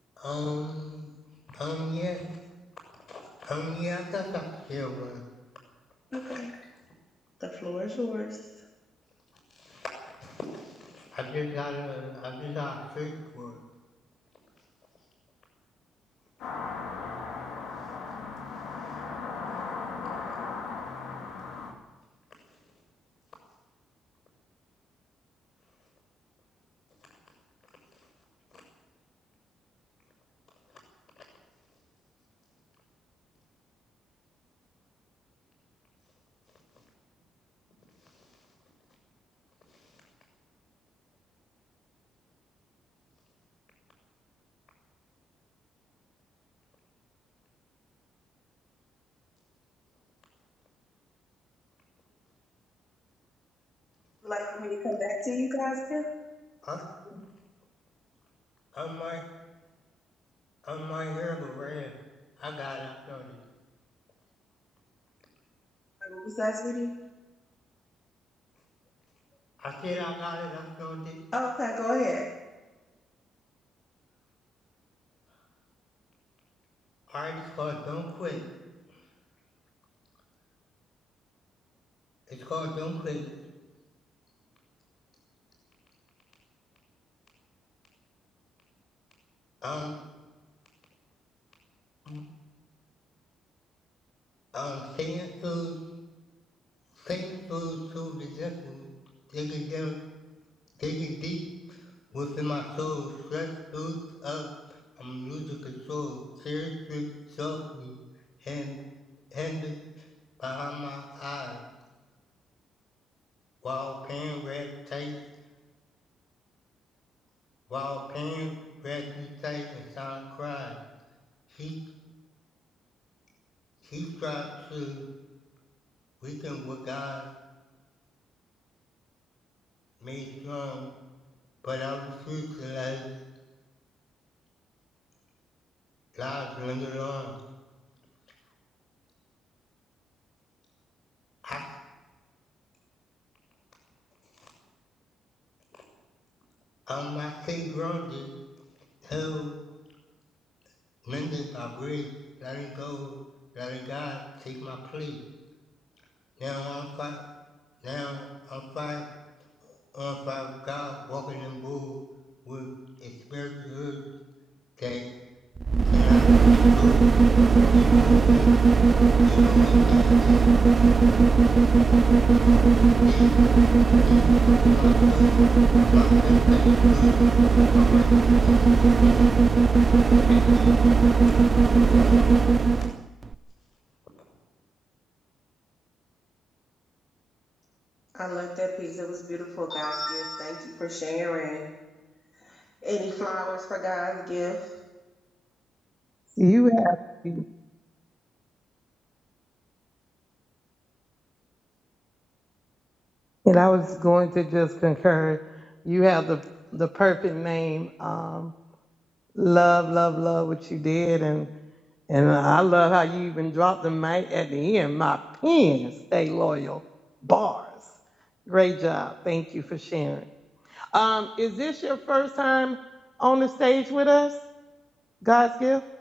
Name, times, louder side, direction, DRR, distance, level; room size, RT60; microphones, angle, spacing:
voice 1, 0.2-1.1 1.5-2.4 3.1-5.2 6.1-6.6 9.5-13.6 18.5-19.0 38.0-38.3 39.7-39.9 56.6-56.8 58.7-59.2 60.6-61.9 62.4-63.4 69.6-71.2 77.1-78.4 78.9-79.0 82.3-83.3 89.6-90.0 92.0-92.2 94.5-95.8 96.9-98.9 99.3-100.0 100.8-108.0 108.4-108.8 109.3-110.1 110.4-111.6 113.6-115.2 117.7-120.8 121.5-121.8 123.8-125.0 126.2-127.3 130.0-130.9 131.6-133.2 136.1-137.4 141.4-141.7 144.4-144.5 145.7-145.8 146.9-148.3 149.0-149.6 151.0-152.1 152.4-153.2 153.5-155.2 156.4-157.2 157.8-159.0 159.6-162.0 162.4-162.7 163.0-164.0 164.8-165.1 165.8-167.1 167.7-168.5 169.2-170.4 173.0-173.4 174.0-177.3 177.7-180.9 181.3-181.5 181.9-182.3 182.6-182.7, left 2 dB, 50° left, 3 dB, 6.9 m, -35 dB
voice 2, 6.1-6.5 7.4-8.6 54.2-56.1 66.0-66.9 71.3-72.3 188.1-191.7 192.3-194.8, left 1 dB, 25° left, -2 dB, 3.4 m, -32 dB
sound 1, 16.4-21.7, left 4 dB, 85° left, 3.7 m, -37 dB
sound 2, 165.6-183.0 183.3-183.4, right 4 dB, 35° right, 0.6 m, -18 dB
voice 3, 196.4-197.0 197.2-197.4 203.4-205.4 205.8-206.4 206.7-208.5 209.4-211.5 212.1-216.8 217.2-217.7 218.5-220.2 220.7-222.8 223.2-224.3 225.2-225.8, equal, ahead, 11 dB, 0.9 m, -22 dB
22.0 x 14.5 x 8.9 m, 1.2 s
cardioid pair, 90°, 0 cm